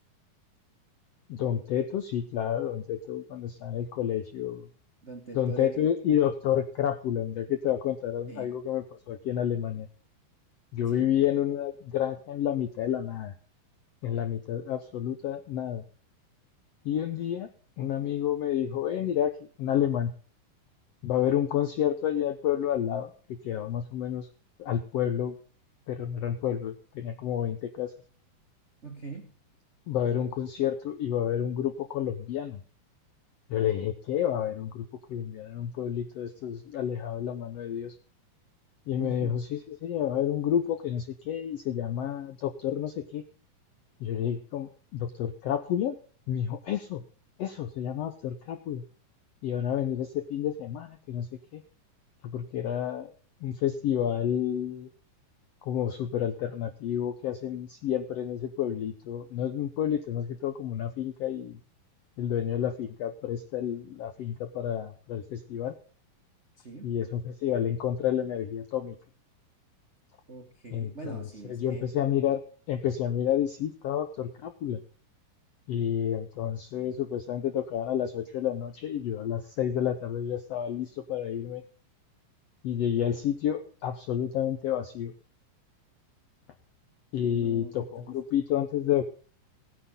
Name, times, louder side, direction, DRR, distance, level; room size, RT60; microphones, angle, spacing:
voice 1, 1.3-4.7 5.3-9.9 10.7-13.3 14.0-15.8 16.8-17.5 17.8-20.1 21.0-24.3 24.6-25.4 25.9-27.9 29.9-32.6 33.5-37.9 38.9-43.2 44.0-46.0 46.3-47.0 47.4-48.8 49.4-51.6 52.2-53.1 53.4-54.9 55.6-61.6 62.2-65.7 66.8-69.0 70.7-71.2 71.5-72.4 72.7-74.8 75.7-81.6 82.6-85.1 87.1-89.0, left 10 dB, 90° left, 8 dB, 1.4 m, -30 dB
voice 2, 5.0-5.9 8.3-8.5 10.9-11.1 28.8-29.3 39.0-39.3 66.6-66.9 70.3-71.9 87.2-87.8, right 4 dB, 55° right, 3 dB, 0.8 m, -42 dB
18.0 x 9.7 x 3.8 m, 0.40 s
omnidirectional pair, 4.0 m